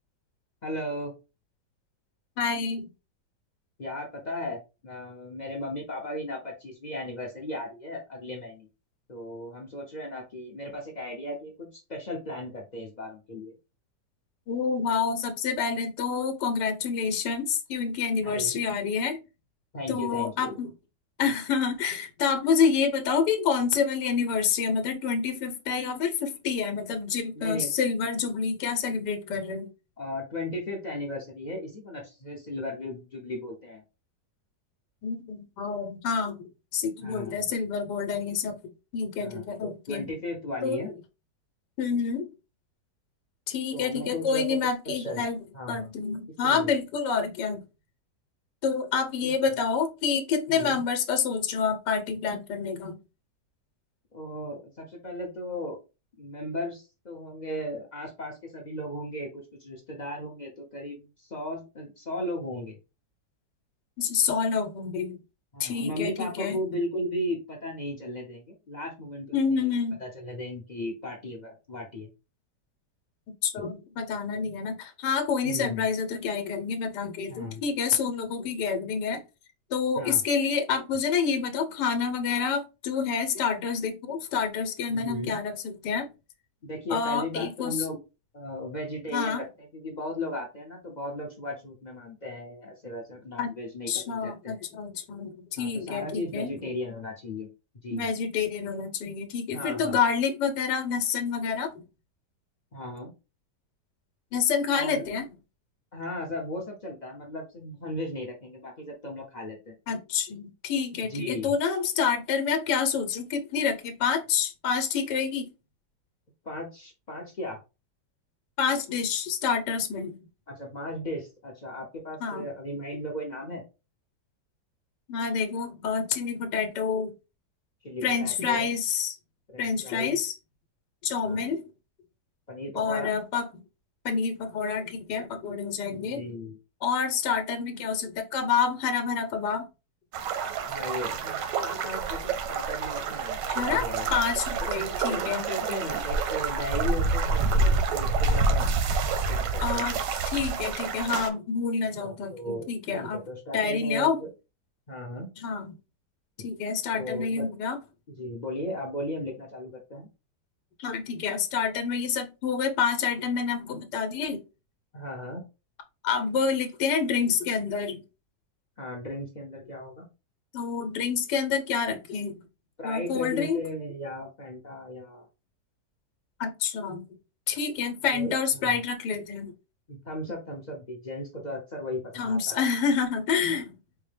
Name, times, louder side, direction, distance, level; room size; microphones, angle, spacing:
voice 1, 0.6-1.1 3.8-8.7 9.1-13.5 18.2-18.6 19.7-20.6 27.4-27.7 30.0-33.8 37.0-37.4 39.2-40.9 43.7-44.6 44.9-45.3 45.5-45.9 46.4-46.8 49.2-49.3 50.5-50.8 54.1-55.8 56.2-62.8 65.5-69.7 70.0-72.1 75.4-75.9 77.3-77.6 80.0-80.2 84.9-85.4 86.6-88.0 88.3-94.6 95.6-97.5 97.8-98.1 99.5-100.0 102.7-103.1 104.7-105.1 105.9-109.8 111.0-111.6 116.4-117.6 120.5-123.6 127.8-128.7 129.5-130.2 131.3-131.5 132.5-133.1 135.9-136.6 140.7-143.4 143.7-144.1 144.6-144.7 145.1-148.7 149.3-150.0 151.9-154.3 154.9-155.3 156.9-157.4 158.1-160.1 164.9-165.5 168.8-170.1 172.8-175.3 178.1-178.8 179.9-182.6, left 1 dB, 65° left, 0.4 m, -36 dB
voice 2, 2.4-2.9 14.5-19.2 19.9-20.7 21.2-29.7 35.0-38.6 38.9-40.1 40.6-40.8 41.8-42.3 43.5-45.4 45.7-47.6 48.6-53.0 64.0-65.2 65.6-66.6 69.3-70.0 73.4-79.2 79.7-86.1 86.9-87.8 89.1-89.4 93.4-93.5 93.9-96.5 97.9-101.7 104.3-105.2 109.9-115.5 118.6-120.2 122.2-122.5 125.1-127.1 128.0-129.2 129.6-130.3 131.0-131.6 132.8-133.5 134.0-136.2 136.8-139.7 143.5-145.5 149.6-149.9 150.3-153.2 153.5-154.2 155.4-155.7 156.4-157.8 160.8-164.4 166.0-168.0 170.5-172.4 172.8-173.6 176.4-177.1 177.5-179.5 182.1-183.7, left 6 dB, 80° left, 1.3 m, -28 dB
sound 1, 140.1-151.3, right 4 dB, 90° right, 1.3 m, -28 dB
4.5 x 2.1 x 3.3 m
omnidirectional pair, 1.9 m